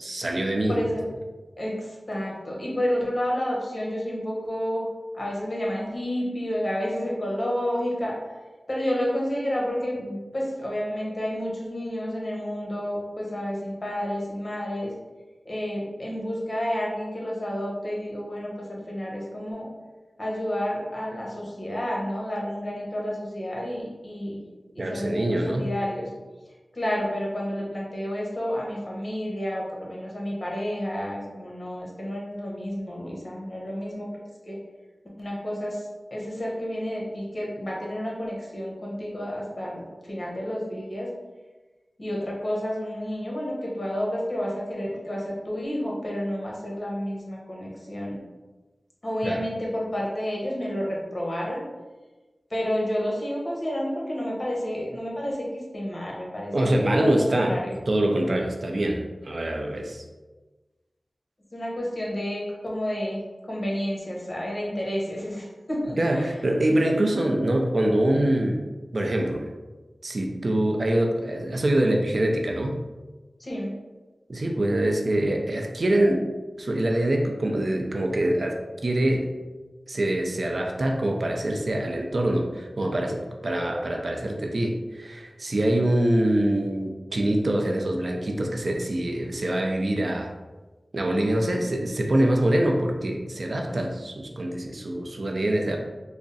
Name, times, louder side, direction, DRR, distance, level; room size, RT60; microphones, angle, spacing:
voice 1, 0.0-0.8 24.8-25.7 49.2-49.4 56.5-57.5 57.9-60.0 66.0-68.6 68.9-69.5 70.0-72.8 74.3-76.3 76.6-79.3 79.9-90.3 90.9-95.8, right 1 dB, 65° right, 2 dB, 0.5 m, -24 dB
voice 2, 0.7-1.0 1.6-4.9 5.1-8.1 8.7-14.9 15.4-19.7 20.2-24.4 24.7-26.1 26.7-34.2 34.4-34.6 35.2-41.1 42.0-48.2 49.0-51.6 52.5-55.5 55.7-56.7 56.9-57.8 61.5-63.2 63.5-66.3 73.4-73.8, equal, 50° left, -4 dB, 1.1 m, -30 dB
3.5 x 2.1 x 4.0 m, 1.2 s
cardioid pair, 45°, 0 cm